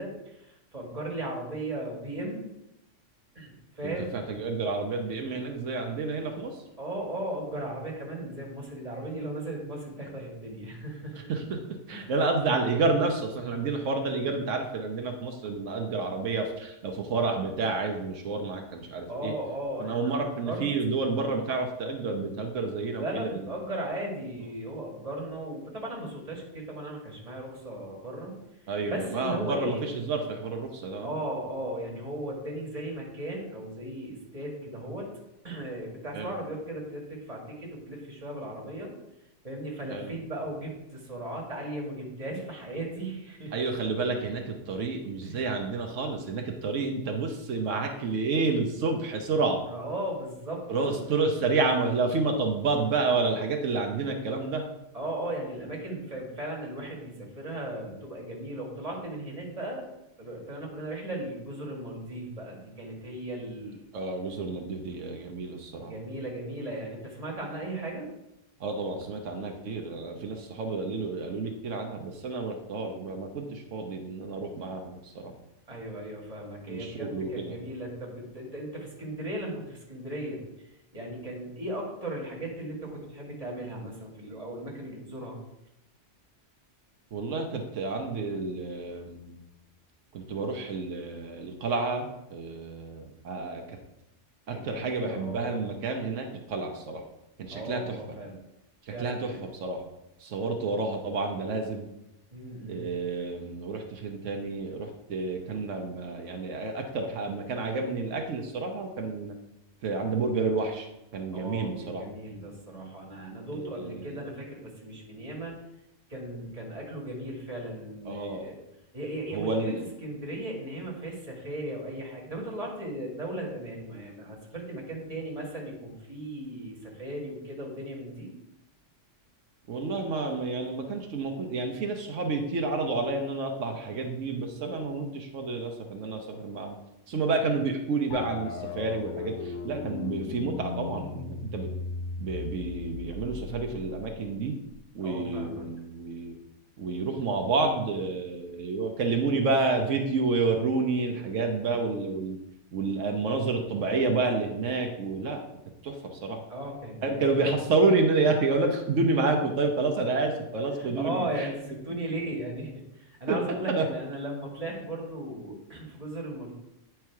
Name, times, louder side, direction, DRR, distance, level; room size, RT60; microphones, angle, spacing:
voice 1, 0.0-2.5 3.4-4.2 6.8-11.3 11.9-12.1 19.1-20.7 23.0-28.4 28.9-29.8 31.0-35.1 35.4-38.9 39.4-43.5 45.2-45.4 49.7-51.0 54.9-59.8 60.2-63.8 65.8-68.1 75.7-80.4 80.9-85.4 94.5-95.6 97.5-98.3 98.9-99.4 102.3-102.9 111.3-115.5 116.1-118.5 118.9-119.7 120.0-128.3 145.0-145.6 156.5-157.5 160.8-166.5, right 1 dB, 30° right, -2 dB, 1.9 m, -36 dB
voice 2, 3.8-6.6 11.2-11.6 11.9-19.3 19.8-23.5 28.7-31.2 36.1-36.4 39.9-40.1 43.5-49.6 50.7-54.6 63.9-65.9 68.6-75.3 76.7-77.5 87.1-89.4 90.1-93.8 94.5-97.0 97.4-98.0 98.8-99.3 99.6-99.9 100.2-101.9 102.7-109.3 109.8-112.0 113.5-114.2 118.1-118.5 119.3-119.8 129.7-136.8 137.1-141.7 142.2-144.5 144.9-146.4 146.8-152.4 152.7-155.4 155.8-156.4 157.0-161.5 163.3-163.4 163.7-163.9, right 3 dB, 85° right, 3 dB, 1.2 m, -29 dB
sound 1, 138.1-144.8, left 5 dB, 85° left, 1.0 m, -37 dB
8.7 x 4.6 x 4.6 m, 0.89 s
omnidirectional pair, 1.2 m